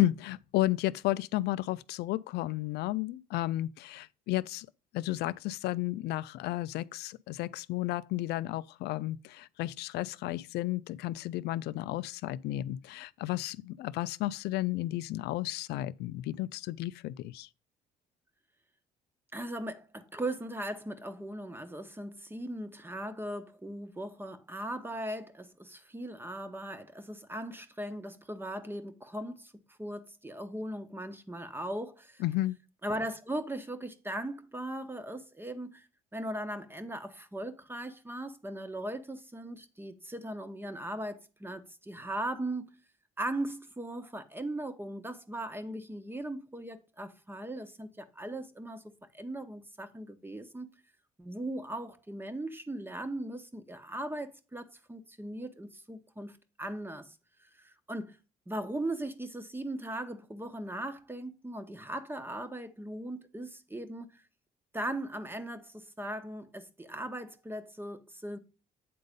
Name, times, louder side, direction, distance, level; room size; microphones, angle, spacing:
voice 1, 0.0-4.7 4.9-17.5 32.2-32.6, left 15 dB, 70° left, 0.4 m, -33 dB
voice 2, 19.3-29.5 29.8-32.2 32.8-35.9 36.1-42.8 43.2-48.8 49.1-50.7 51.2-57.2 57.4-58.2 58.5-64.2 64.7-68.4, right 1 dB, 10° right, 1.1 m, -38 dB
8.4 x 3.9 x 5.2 m
supercardioid pair, 65°, 18 cm